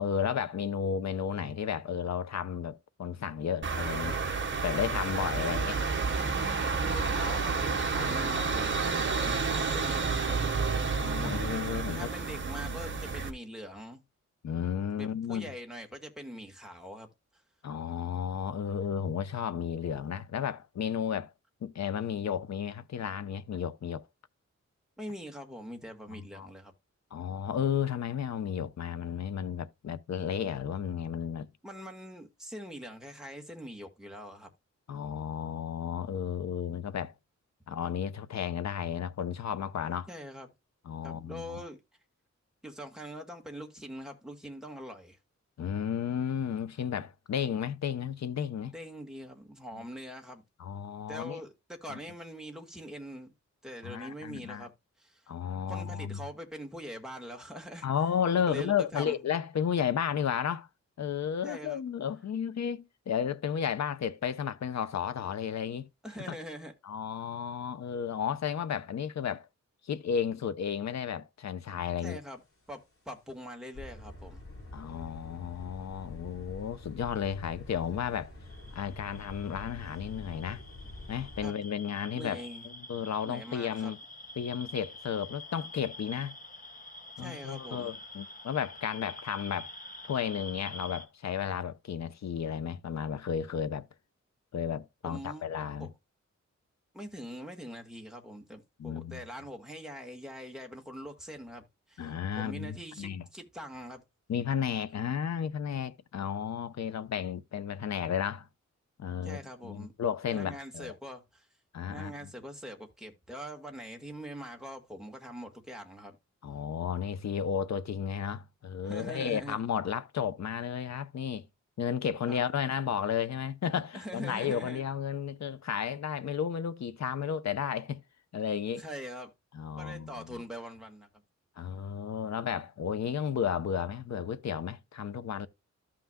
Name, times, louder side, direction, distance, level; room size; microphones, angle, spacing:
voice 1, 0.0-4.2 4.6-5.8 11.0-12.1 14.4-15.5 17.6-21.3 21.6-24.0 26.1-26.5 27.1-31.5 34.9-37.1 37.7-40.1 40.9-41.6 45.6-48.7 50.6-51.4 51.9-52.0 53.8-54.7 55.3-56.2 57.8-60.7 61.0-65.9 66.3-66.4 66.8-69.5 69.8-72.2 74.7-78.3 78.7-80.6 81.1-84.0 84.4-86.3 87.2-89.7 90.0-93.9 94.5-95.9 98.8-99.2 102.0-103.2 104.3-108.5 109.0-110.9 111.7-112.1 116.4-121.4 121.8-128.0 128.3-128.8 129.5-130.4 131.6-135.5, left 8 dB, 70° left, 0.7 m, -33 dB
sound 1, 3.6-13.3, right 4 dB, 40° right, 1.3 m, -30 dB
voice 2, 5.3-5.7 6.8-10.6 11.9-14.0 15.0-17.1 25.0-26.7 31.6-34.5 40.1-40.5 41.0-41.8 42.6-45.2 48.7-50.4 51.1-53.3 53.6-55.2 55.7-57.9 58.5-59.2 61.4-61.8 66.0-66.7 72.0-72.4 72.7-74.4 81.4-81.5 82.1-82.9 83.2-83.9 87.2-87.9 95.0-95.5 95.8-95.9 96.9-104.0 109.2-109.9 110.3-111.5 111.9-116.2 118.8-119.6 122.3-122.4 123.9-124.8 128.8-129.3 129.8-131.1, equal, ahead, 1.6 m, -43 dB
sound 2, 72.5-72.9 73.3-73.4 73.7-81.5, left 1 dB, 50° left, 3.7 m, -47 dB
sound 3, 78.4-91.0, left 1 dB, 30° left, 1.4 m, -47 dB
13.5 x 5.8 x 2.2 m
wide cardioid pair, 130°, 29 cm